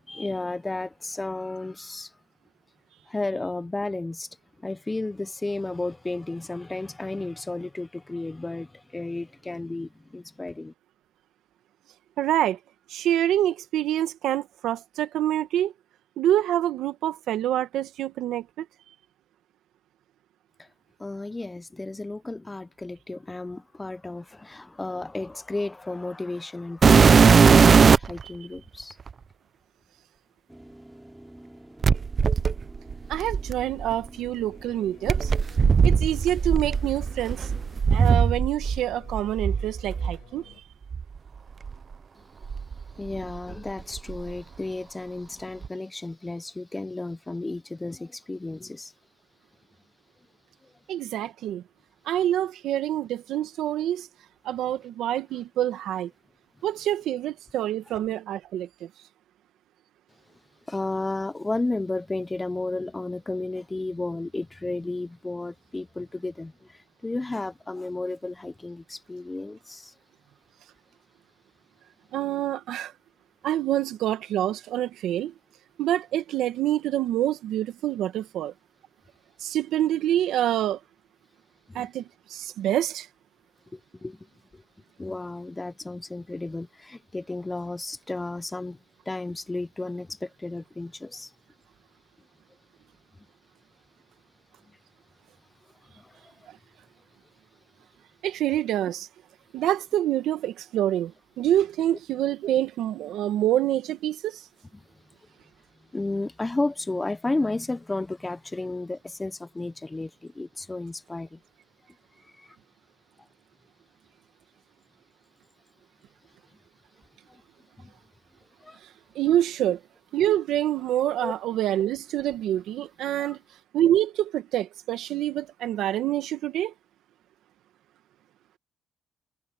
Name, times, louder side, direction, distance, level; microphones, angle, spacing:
voice 1, 0.1-2.1 3.1-4.3 4.6-10.7 20.6-20.7 21.0-29.0 43.0-48.9 60.7-69.9 81.7-81.9 83.7-84.2 84.5-84.6 85.0-88.8 89.1-91.3 96.0-96.3 104.7-104.8 105.9-111.4 112.4-112.5 117.3-117.4 117.8-117.9 118.6-118.8 121.2-121.3 123.2-123.4, left 2 dB, 15° left, 0.7 m, -33 dB
voice 2, 12.2-12.6 12.9-15.7 16.2-18.6 28.2-28.3 33.1-35.3 35.8-37.5 37.9-40.5 50.9-51.6 52.1-54.1 54.4-56.1 56.6-58.9 72.1-72.9 73.4-75.3 75.8-78.5 79.4-80.8 81.7-82.0 82.3-83.1 98.2-99.1 99.5-101.1 101.4-104.4 119.1-119.8 120.1-123.4 123.7-126.7, right 12 dB, 80° right, 1.5 m, -26 dB
sound 1, 26.8-28.2 29.1-29.2 31.8-33.9 35.1-38.8 39.1-40.1 40.9-41.0 41.6-41.7 42.4-43.5 43.8-44.3 45.6-45.7, right 5 dB, 40° right, 0.7 m, -19 dB
sound 2, 30.5-35.9, right 1 dB, 5° right, 6.9 m, -49 dB
Singing / Musical instrument, 34.4-40.6, left 13 dB, 85° left, 7.5 m, -55 dB
cardioid pair, 90°, 0 cm